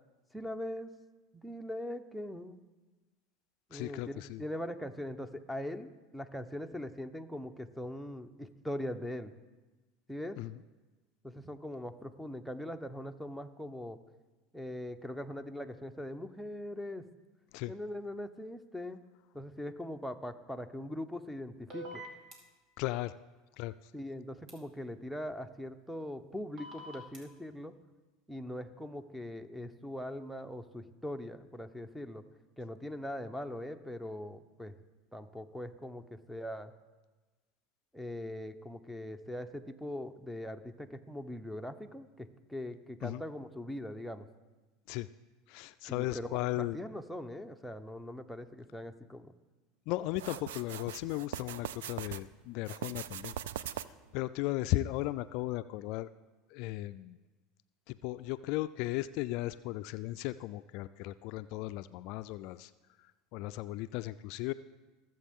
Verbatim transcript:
Si la ves, dile que... Sí, Eh, creo que tiene, sí. tiene varias canciones, entonces a él las canciones se le sienten como que son historias de él, ¿sí ves? Ujú. Entonces son como más profundas. En cambio las de Arjona son más como, eh, creo que Arjona tiene la canción esa de mujeres, que no, Sí, no, no, no existe. Entonces sí ves como pa- pa- para que un grupo se identifique. claro, claro. Sí, entonces como que le tira a cierto público, por así decirlo, y no es como que es su alma o su historia, por así decirlo, que no tiene nada de malo, ¿eh? Pero pues tampoco es como que sea, eh, como que sea ese tipo de artista que es como bibliográfico, que, que, que Ujú. canta como su vida, digamos. Sí. Sí, ¿Sabes pero va- cuál? vacías no son, ¿eh? O sea, no, no me parece que sean así como... No, a mí tampoco, la verdad. Sí me gusta una que otra de, de Arjona también. Pero te iba a decir, ahora me acabo de acordar, eh, tipo, yo creo que este ya es por excelencia como que al que recurren todas las mamás o las, o las abuelitas inclusive,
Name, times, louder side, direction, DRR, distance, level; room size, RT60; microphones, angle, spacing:
voice 1, 0.3-0.9 1.3-2.6 3.7-9.3 10.1-10.4 11.2-14.0 14.5-17.0 17.7-19.0 19.3-22.0 23.9-27.7 28.3-32.2 32.6-34.7 35.1-36.7 37.9-44.3 45.9-49.3, left 1 dB, ahead, 11 dB, 0.8 m, -41 dB
voice 2, 3.7-4.4 10.4-10.6 17.5-17.7 22.8-23.1 23.6-23.7 43.0-43.2 44.9-45.1 45.5-46.8 49.9-53.3 54.1-56.1 56.5-57.2 57.9-62.7 63.3-64.5, left 17 dB, 65° left, 13 dB, 0.3 m, -36 dB
sound 1, 21.7-22.4 24.5-24.6 26.6-27.2, right 1 dB, 40° right, 2.4 m, -44 dB
Touchpad sliding, 50.2-52.2 52.6-54.1, right 11 dB, 85° right, 0.4 m, -41 dB
21.5 x 7.6 x 3.7 m, 1.2 s
supercardioid pair, 105°, 0 cm